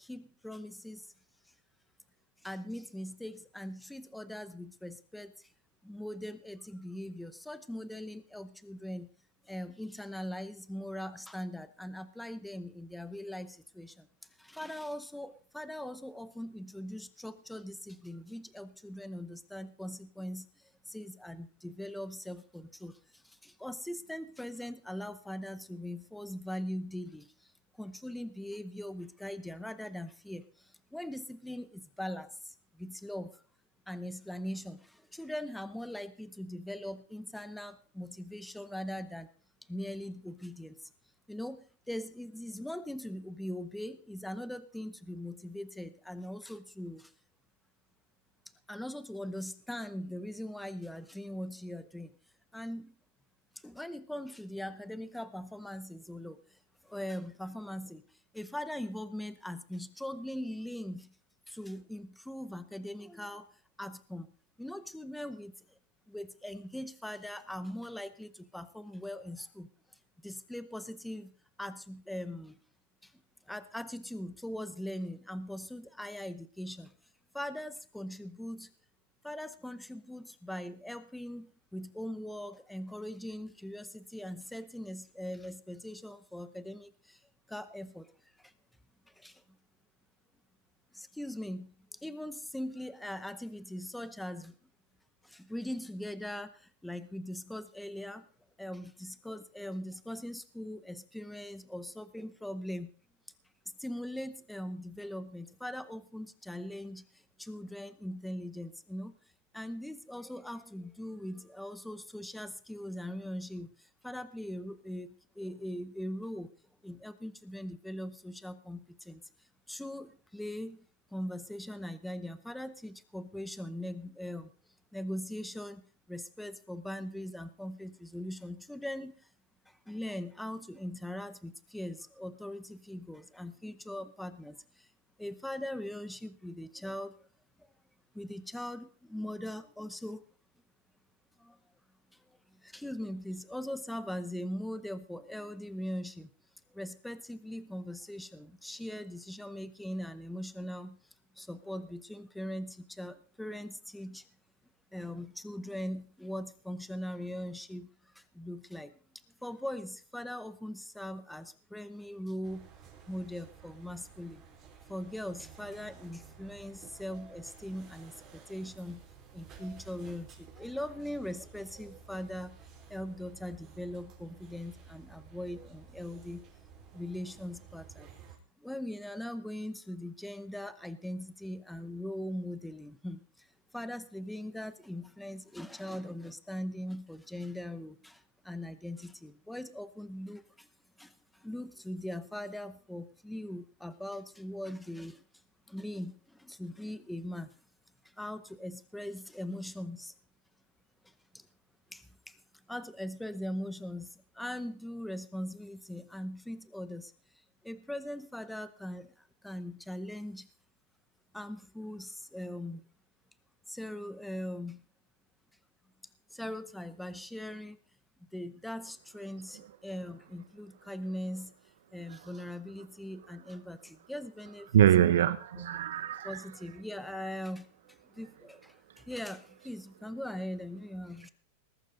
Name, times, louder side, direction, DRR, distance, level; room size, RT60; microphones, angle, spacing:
voice 1, 0.0-1.1 2.4-5.5 5.8-9.1 9.5-14.1 14.4-20.5 20.9-27.5 27.8-33.4 33.9-39.3 39.7-40.9 41.3-47.1 48.7-52.1 52.5-52.9 53.6-56.6 56.8-58.0 58.3-61.1 61.5-63.5 63.8-64.3 64.6-65.5 66.1-69.7 70.2-72.6 73.0-73.1 73.5-76.9 77.3-78.7 79.2-87.2 87.5-88.1 88.4-88.5 89.1-89.4 90.9-94.5 95.2-98.3 98.6-102.9 103.8-109.2 109.5-116.5 116.8-119.2 119.7-120.8 121.1-124.5 124.9-125.8 126.1-129.1 129.7-134.9 135.2-137.3 138.1-140.2 141.4-141.6 142.1-146.3 146.7-151.0 151.4-154.2 154.9-158.9 159.4-162.7 163.1-164.4 164.9-169.0 169.3-172.6 172.9-176.4 176.9-178.1 178.6-183.5 183.7-190.7 191.0-195.2 195.7-197.5 198.2-200.1 201.0-201.5 201.9-202.4 202.7-207.1 207.6-209.1 209.4-210.5 211.3-212.8 213.7-214.8 216.3-217.8 218.3-221.5 221.9-224.9 225.5-225.7 226.2-227.7 228.1-231.3, left 1 dB, ahead, 12 dB, 0.8 m, -41 dB
sound 1, 162.4-178.4, right 6 dB, 25° right, 4.2 m, -54 dB
voice 2, 224.7-226.4, right 11 dB, 85° right, 11 dB, 1.0 m, -24 dB
20.0 x 12.0 x 3.8 m, 0.41 s
supercardioid pair, 165°, 0 cm